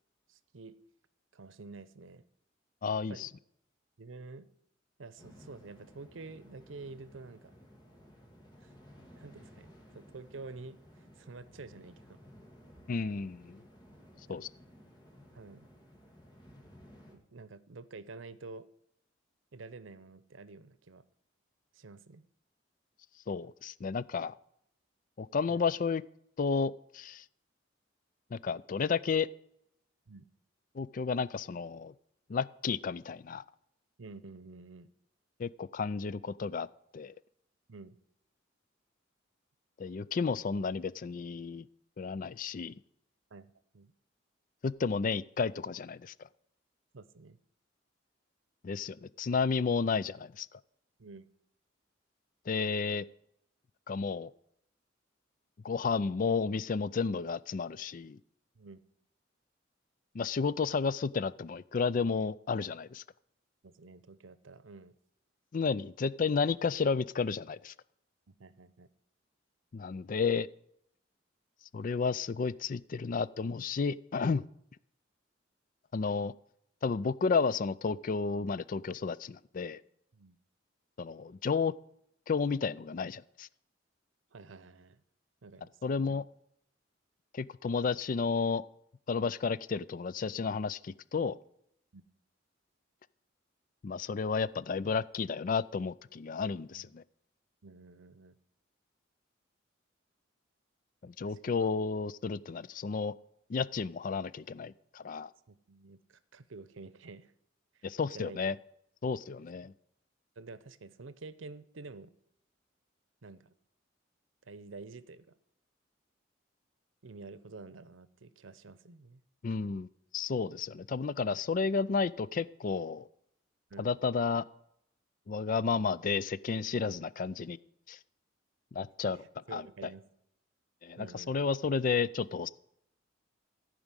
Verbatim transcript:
好きかもしれないですね。ああ、いいやっぱりっすね。自分、いや、そ、そうですね。やっぱ東京だけいるとなんか、なんていうんですかね。そう東京に染まっちゃうじゃないけど、うん。そうっすね。多分、なんかどっか行かないと得られないものってあるような気はしますね。そうですね。なんか、他のはい。場所行くと、なんか、どれだけうん。東京がなんかその、ラッキーかみたいな、うんうん結構感じることがあって、うんうん。うん。で、雪もそんなに別に降らないし、はい。うん。降っても年一回とかじゃないですか。そうですね。ですよね。津波もないじゃないですか。うん。で、なんかもう、ご飯もお店も全部が集まるし、うん。まあ仕事探すってなってもいくらでもあるじゃないですか。そうですね。東京だったら。うん。常に絶対何かしら見つかるじゃないですか。はいはいはい。なんで、それはすごいついてるなと思うし、あの、多分僕らはその東京生まれ東京育ちなんで、うん。その状況みたいのがないじゃないですはいはいはいはい。わかりか。ます。それも結構友達の、他の場所から来てる友達たちの話聞くと、うん。まあそれはやっぱだいぶラッキーだよなと思う時があるんですよね。うんうんうんうん。上確かに。京するってなると、その家賃も払わなきゃいけないから、そうですね。か覚悟決めて え、そうっすよじゃないと。ね。そうっすよね。でも確かにその経験ってでも、なんか大事大事というか、意味あることなんだろうなっていう気はしますよね。うん、そうですよね。多分だからそれがないと結構、うん。ただただわがままで世間知らずな感じになっちゃうのかすごな、みたいいわかります。な。えーなんかそうん。れはそれでちょっと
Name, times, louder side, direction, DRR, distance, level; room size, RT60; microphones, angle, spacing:
voice 1, 0.3-0.8 1.3-2.2 3.1-3.3 4.0-4.5 5.0-7.6 8.6-8.7 9.2-10.8 11.2-12.2 14.3-14.4 15.3-15.7 17.1-18.7 19.5-21.0 21.7-22.2 25.5-25.7 30.1-30.3 34.0-34.9 37.7-38.0 43.3-43.9 46.9-47.4 51.0-51.2 58.6-58.8 63.6-64.9 68.3-68.9 80.1-80.4 84.3-85.0 85.4-85.8 86.1-86.2 91.9-92.0 96.7-96.9 97.6-98.3 101.3-101.6 105.5-107.3 108.1-108.4 110.4-112.1 113.2-113.5 114.5-115.3 117.0-119.2 123.7-123.9 129.5-130.0 131.0-131.4, right 3 dB, 85° right, 15 dB, 0.7 m, -49 dB
voice 2, 2.8-3.3 12.9-13.6 14.3-14.5 23.3-24.3 25.2-26.0 26.4-27.2 28.3-29.3 30.7-31.9 32.3-33.4 35.4-36.7 36.9-37.1 39.8-41.7 42.0-42.7 44.6-46.1 48.6-50.5 52.5-53.0 53.9-54.3 55.6-58.2 60.1-63.0 65.5-67.7 69.7-70.5 71.7-74.4 75.9-76.3 76.8-79.8 81.0-81.7 82.3-83.5 85.8-86.2 87.3-88.6 89.1-91.4 93.8-97.0 101.0-103.1 103.5-105.3 107.8-108.6 109.0-109.7 119.4-119.9 120.1-123.1 123.8-124.4 125.3-127.6 127.9-128.0 128.7-129.2 129.5-129.6 130.8-132.5, left 5 dB, 45° left, 19 dB, 0.4 m, -32 dB
sound 1, 5.2-17.2, equal, 20° left, 2.2 m, -56 dB
15.0 x 5.0 x 8.9 m, 0.75 s
head